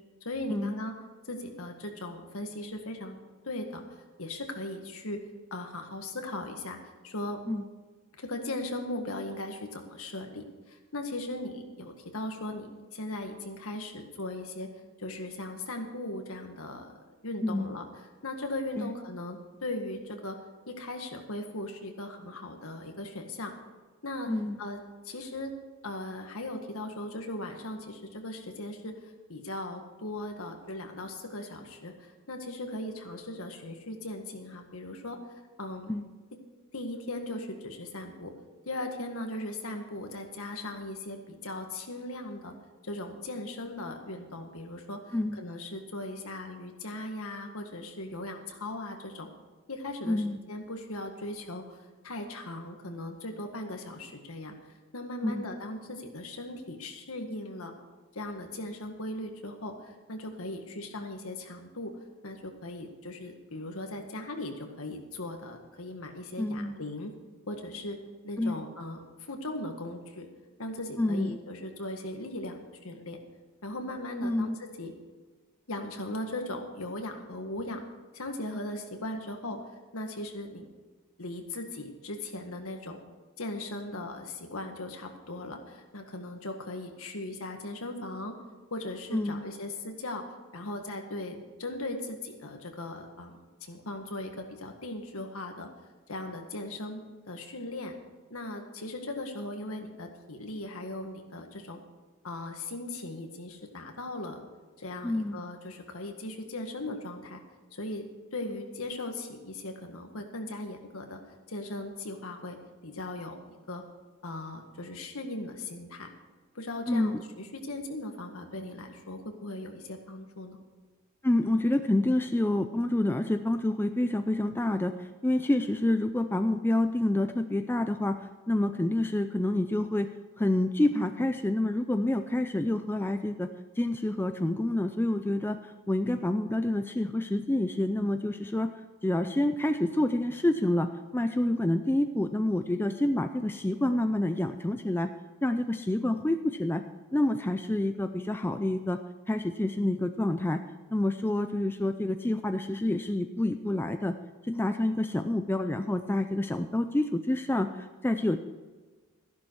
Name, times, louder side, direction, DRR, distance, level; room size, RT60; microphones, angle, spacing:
voice 1, 0.3-0.9 1.2-5.2 5.5-7.4 8.2-14.7 15.0-17.0 17.2-17.9 18.2-20.4 20.7-23.5 24.0-24.3 24.6-24.8 25.0-25.5 25.8-35.2 35.6-35.9 36.7-38.3 38.7-42.5 42.8-49.3 49.7-54.5 54.9-57.7 58.1-61.9 62.2-67.1 67.5-68.0 68.2-70.3 70.6-73.2 73.6-74.9 75.7-77.8 78.1-79.6 79.9-80.7 81.2-83.0 83.4-88.3 88.7-95.7 96.1-97.9 98.3-101.8 102.2-104.4 104.8-107.4 107.7-108.0 108.3-111.2 111.5-112.6 112.8-113.4 113.7-113.8 114.2-116.1 116.5-120.6, left 1 dB, 70° left, 4 dB, 1.8 m, -38 dB
voice 2, 50.1-50.4 55.2-55.4 66.4-66.8 68.4-68.6 71.0-71.4 74.2-74.6 89.1-89.4 105.0-105.4 116.9-117.2 121.2-130.1 130.4-133.5 133.8-138.7 139.0-145.1 145.4-146.8 147.1-149.0 149.3-150.6 150.9-154.1 154.4-158.4, left 1 dB, 10° left, 7 dB, 0.4 m, -28 dB
13.5 x 11.5 x 4.7 m, 1.3 s
head